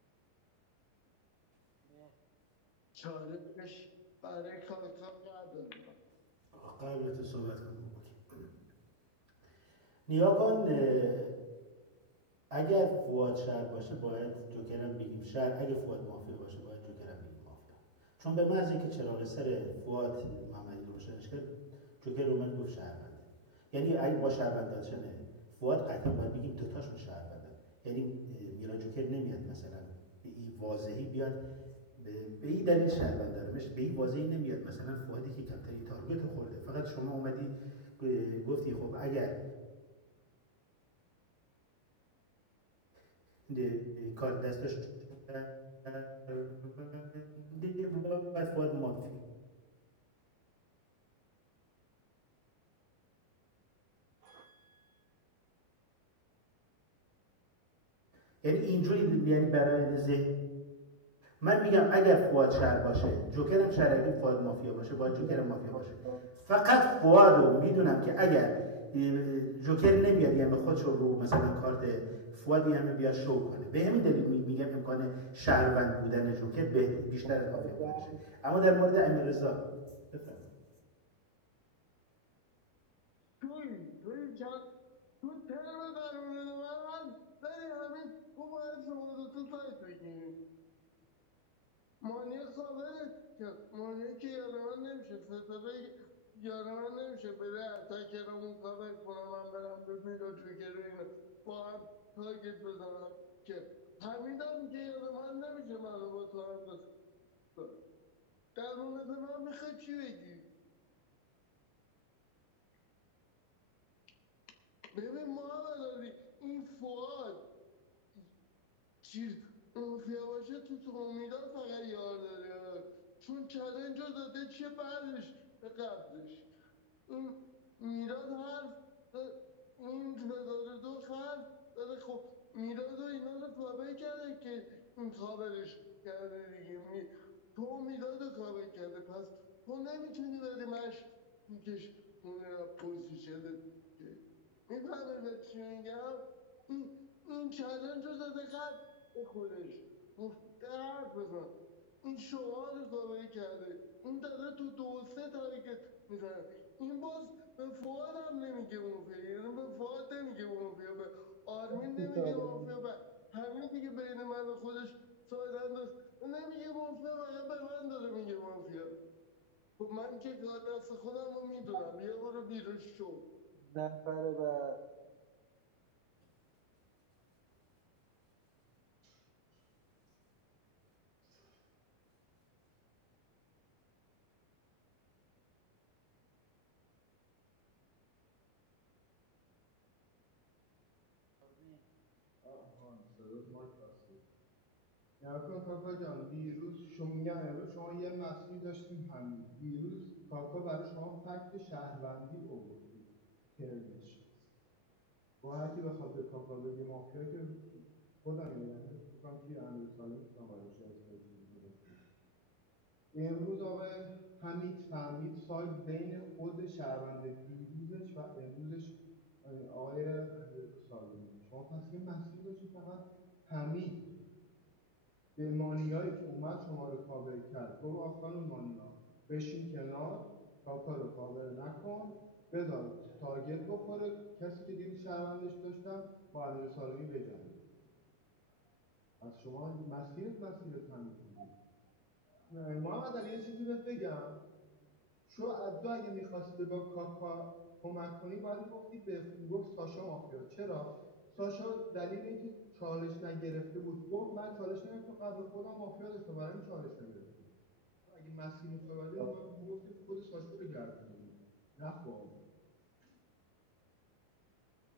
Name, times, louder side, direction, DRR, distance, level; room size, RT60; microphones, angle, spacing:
voice 1, 2.9-3.9 4.2-6.0 83.4-84.7 85.2-90.4 92.0-96.1 96.3-101.1 101.5-101.9 102.2-103.2 103.5-103.7 104.0-106.8 107.6-107.8 108.6-110.5 114.9-117.4 118.2-118.3 119.0-122.9 123.2-125.3 125.6-126.7 127.1-127.3 127.8-128.7 129.1-129.4 129.8-131.5 131.8-132.2 132.5-135.8 136.0-137.3 137.6-139.3 139.7-141.0 141.5-141.9 142.2-143.6 144.0-144.2 144.7-146.2 146.7-146.9 147.3-148.8 149.1-149.8 150.2-150.4 150.6-151.5 152.0-155.8 156.1-156.5 156.8-163.0 163.3-164.9 165.3-165.9 166.2-169.0 169.8-173.2, left 5 dB, 80° left, 4 dB, 2.9 m, -43 dB
voice 2, 6.5-7.9 8.3-8.4 10.1-11.3 12.5-17.5 18.2-21.5 22.0-23.1 23.7-25.2 25.6-27.5 27.8-29.9 30.2-31.4 32.0-37.5 38.0-39.3 43.5-44.7 45.3-45.4 45.8-49.0 58.4-60.3 61.4-65.7 66.5-68.6 68.9-72.0 72.4-77.7 78.4-79.6 80.3-80.4, right 1 dB, 30° right, -1 dB, 2.6 m, -31 dB
voice 3, 54.2-54.9 65.2-66.3 77.2-78.2 148.6-148.7 161.7-162.7 173.6-174.8 191.6-191.8 241.4-241.5 259.2-259.3, right 8 dB, 80° right, 4 dB, 1.9 m, -40 dB
voice 4, 192.4-194.1 195.2-203.0 203.6-204.2 205.4-207.8 208.2-212.0 213.1-218.9 219.4-223.0 223.5-224.1 225.4-228.9 229.3-230.2 230.6-232.2 232.5-237.5 239.2-241.5 242.3-244.4 245.3-247.5 247.8-251.0 251.3-257.5 258.1-261.4 261.8-262.3 263.0-263.1, equal, 5° left, -1 dB, 1.0 m, -43 dB
23.5 x 13.0 x 2.3 m, 1.3 s
omnidirectional pair, 4.4 m